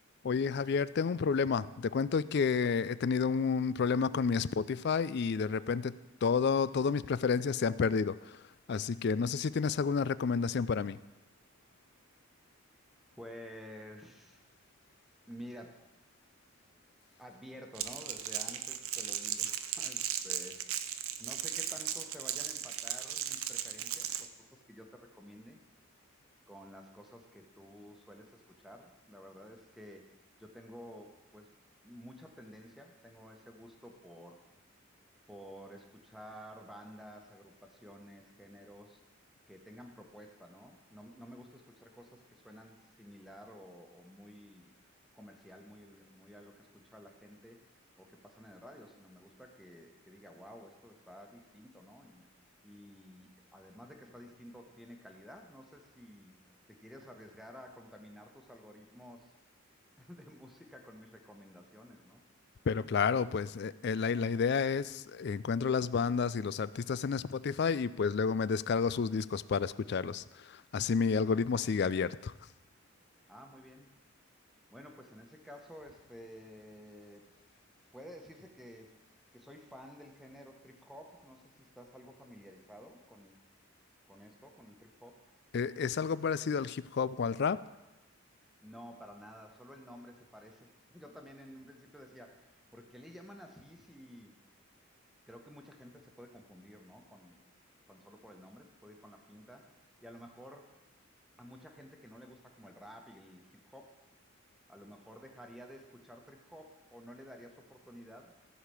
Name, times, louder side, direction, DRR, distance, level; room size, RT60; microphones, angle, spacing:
voice 1, 0.2-5.9 6.2-8.4 8.7-11.0 62.7-72.3 85.5-87.6, left 5 dB, 50° left, 17 dB, 0.4 m, -30 dB
voice 2, 13.2-14.4 15.3-15.8 17.2-25.6 26.4-30.0 30.4-31.5 31.8-34.4 35.3-39.0 39.5-44.7 45.1-47.6 48.0-52.2 52.6-56.3 56.7-59.3 60.0-62.2 73.3-73.9 74.7-77.3 77.9-78.9 79.3-83.4 84.1-85.2 88.6-94.4 95.3-97.3 97.9-99.7 100.0-100.7 101.4-104.0 104.7-108.3, equal, ahead, 3 dB, 1.2 m, -52 dB
Crackle, 17.7-24.2, right 10 dB, 85° right, 0.7 m, -37 dB
15.0 x 4.9 x 7.0 m, 1.1 s
head